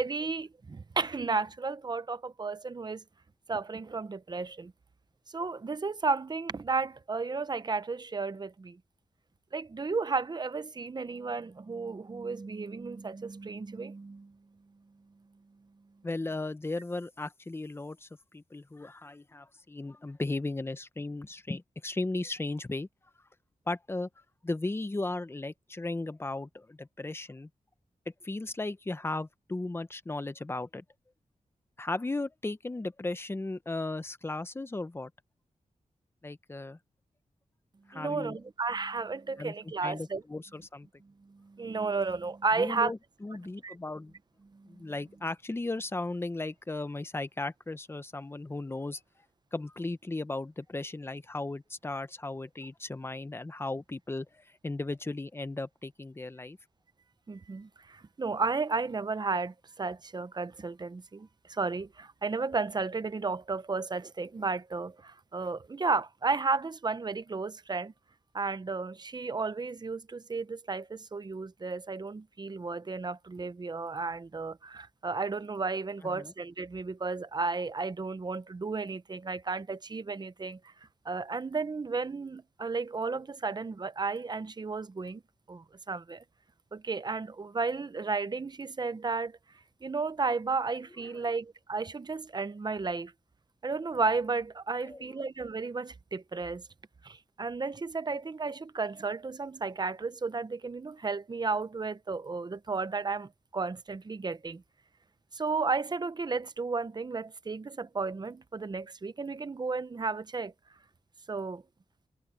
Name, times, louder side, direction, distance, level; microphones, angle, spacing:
voice 1, 0.0-3.0 3.5-4.7 5.3-8.8 9.5-14.4 37.9-40.2 41.2-42.9 43.6-43.7 44.5-44.9 57.3-67.9 68.3-80.7 81.0-85.2 85.5-86.2 86.7-89.4 89.8-93.1 93.6-96.6 97.0-104.6 105.3-110.5 111.3-111.6, right 4 dB, 35° right, 0.8 m, -33 dB
voice 2, 16.0-22.9 23.7-24.1 24.4-27.5 28.2-30.8 31.8-35.1 36.2-36.8 37.9-38.4 39.4-39.5 39.8-40.9 42.6-44.1 44.6-49.0 49.5-56.6 76.0-76.3 94.8-95.0, left 2 dB, 20° left, 0.8 m, -36 dB
wide cardioid pair, 130°, 13 cm